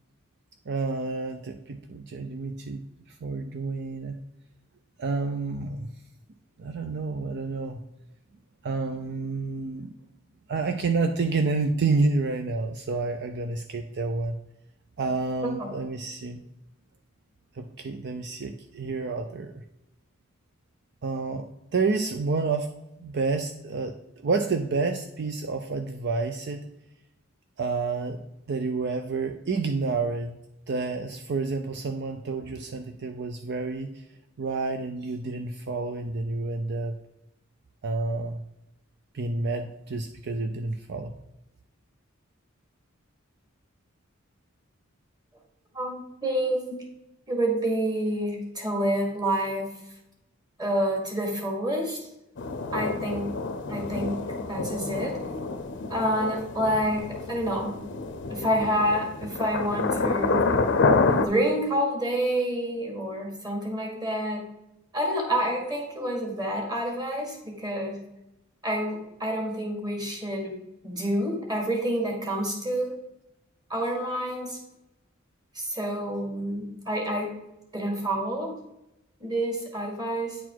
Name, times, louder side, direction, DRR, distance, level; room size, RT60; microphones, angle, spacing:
voice 1, 0.7-4.2 5.0-5.9 6.6-7.8 8.6-9.9 10.5-14.4 15.0-16.4 17.5-19.6 21.0-22.7 23.0-26.6 27.6-28.2 28.5-30.4 30.7-34.0 34.4-36.9 37.8-38.4 39.1-41.1, right 3 dB, 55° right, 6 dB, 0.5 m, -29 dB
voice 2, 15.4-15.7 45.7-46.8 47.3-49.7 50.6-52.1 52.7-53.3 53.7-54.2 54.5-55.2 55.9-57.8 58.3-60.5 61.1-64.4 64.9-68.0 68.6-70.6 70.8-73.0 73.7-74.6 75.5-77.3 77.7-78.5 79.2-80.4, right 1 dB, 20° right, 1 dB, 1.8 m, -28 dB
sound 1, 52.4-61.3, left 3 dB, 60° left, 0.6 m, -28 dB
9.2 x 4.1 x 4.5 m, 0.88 s
head